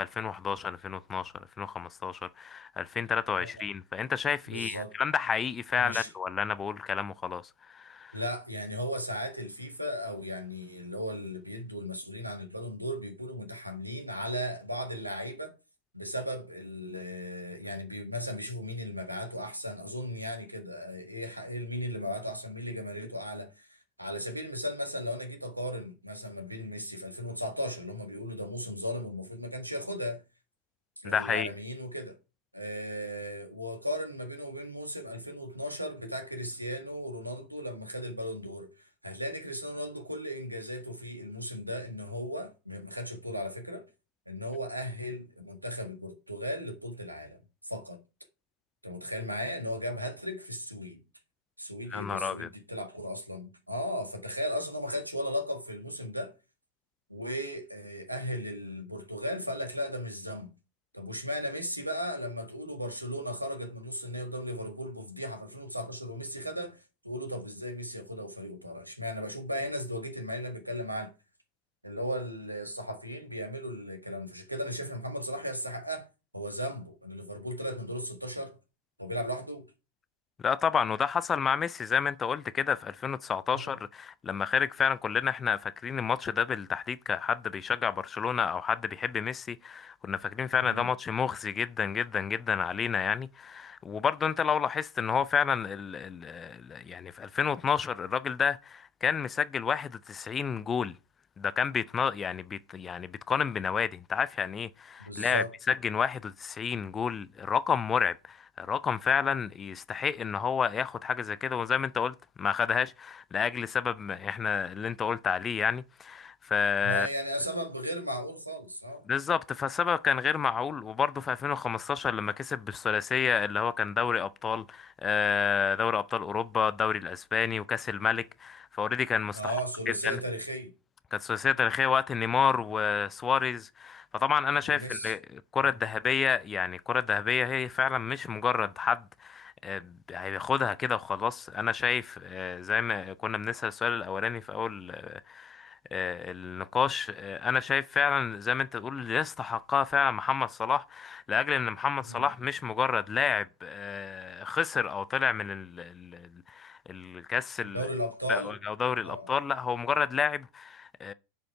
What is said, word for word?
ألفين وحداشر ألفين واتناشر ألفين وخمستاشر ألفين وتلاتة وعشرين، فانت شايف ايه الكلام ده حقيقي فعلا مش ولا انا بقول كلام وخلاص؟ لا، يعني هو ساعات الفيفا او يعني اللي هو اللي بيدوا المسؤولين عن البالون دور بيكونوا متحاملين على بعض اللعيبه بسبب ال يعني بي مثلا بيشوفوا مين اللي مبيعاته احسن، اظن يعني كده ايه ح- ايه مين اللي مبيعاته احسن، مين اللي جماهيريته اعلى. على سبيل المثال مثلا لو انا جيت اقارن مثلا ما بين ميسي في ألفين وتسعتاشر اللي هم بيقولوا ده موسم ظالم والمفروض ما كانش ياخدها ده حقيقي. الاعلاميين وكده، آه، وقارن ما بينه وبين موسم ألفين واتناشر بتاع كريستيانو رونالدو لما خد البالون دور، هتلاقي ان كريستيانو رونالدو كل انجازاته في الموسم ده ان هو ما خدش بطولة على فكرة، ان هو اهل منتخب البرتغال لبطولة العالم فقط. انت متخيل معايا ان هو جاب هاتريك في السويد؟ السويد يا ايه نهار السويد ابيض. دي بتلعب كورة اصلا؟ اه، فتخيل اصلا ان هو ما خدش ولا لقب في الموسم ده واهل البرتغال، فقال لك لا ده مش ذنب. طب واشمعنى ميسي بقى لما تقولوا برشلونة خرجت من نص النهائي قدام ليفربول بفضيحة في ألفين وتسعتاشر وميسي خدها، تقولوا طب ازاي ميسي ياخدها وفريقه طالع؟ اشمعنى؟ بشوف بقى هنا ازدواجية المعايير اللي بيتكلم عنها، اللي هو الصحفيين بيعملوا الكلام ده. عشان كده انا شايف ان محمد صلاح يستحقها. هو ذنبه ان ليفربول طلعت من دور ال ستاشر؟ هو بيلعب لوحده؟ لا طبعا، وده حصل مع ميسي زي ما انت قلت كده في ألفين وتسعتاشر لما خارج. فعلا كلنا احنا فاكرين الماتش ده بالتحديد كحد بيشجع برشلونة او حد بيحب ميسي، كنا فاكرين فعلا ده ماتش مخزي جدا جدا جدا علينا يعني. وبرضه انت لو لاحظت ان هو فعلا ال ال ال- يعني في ألفين واتناشر الراجل ده كان مسجل واحد وتسعين جول. ده كان بيتنا يعني بيت يعني بيتقارن بنوادي، انت عارف يعني ايه لاعب بالظبط. بيسجل واحد وتسعين جول؟ الرقم مرعب، رقم فعلا يستحق ان هو ياخد حاجه زي كده. وزي ما انت قلت ما خدهاش لاجل سبب ما احنا اللي انت قلت عليه يعني. ف ما يعني سبب غير معقول خالص، اه. بالظبط، فالسبب كان غير معقول. وبرضه في ألفين وخمستاشر لما كسب بالثلاثيه اللي هو كان دوري ابطال، آه، دوري ابطال اوروبا، الدوري الاسباني، وكاس الملك، فاوريدي كان اه، مستحق ثلاثية جدا. تاريخية. كانت ثلاثيه تاريخيه وقت نيمار وسواريز. فطبعا انا شايف ان وميسي. الكره الذهبيه يعني الكره الذهبيه هي فعلا مش مجرد حد آه، هياخدها كده وخلاص. انا شايف آه، زي ما كنا بنسأل السؤال الاولاني في اول آه، آه، النقاش، آه، انا شايف فعلا زي ما انت تقول اللي يستحقها فعلا محمد صلاح، لاجل ان محمد صلاح مم. مش مجرد لاعب آه، خسر او طلع من ال- ال- ال- الكاس ال- دوري الأبطال. او دوري اه. الابطال. لا، هو مجرد لاعب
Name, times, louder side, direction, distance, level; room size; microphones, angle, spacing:
voice 1, 0.0-7.4 7.7-8.1 31.0-31.5 51.9-52.5 80.4-100.9 101.4-117.1 119.1-129.5 129.9-130.2 131.1-157.8 158.3-161.1, left 7 dB, 20° left, 0.5 m, -30 dB
voice 2, 4.5-4.9 5.7-6.1 8.1-15.5 15.9-30.2 31.0-32.2 32.5-43.8 44.3-47.4 47.6-48.0 48.8-51.0 51.6-56.3 57.1-60.5 60.9-71.1 71.8-76.1 76.3-78.6 79.0-79.7 83.5-83.8 90.6-90.9 105.0-105.5 116.8-119.0 129.3-130.7 134.6-135.1 135.6-135.7 152.1-152.3 157.6-158.6 159.0-159.3, equal, 85° right, 1.7 m, -36 dB
10.5 x 5.1 x 4.8 m
figure-of-eight pair, 90°, 0 cm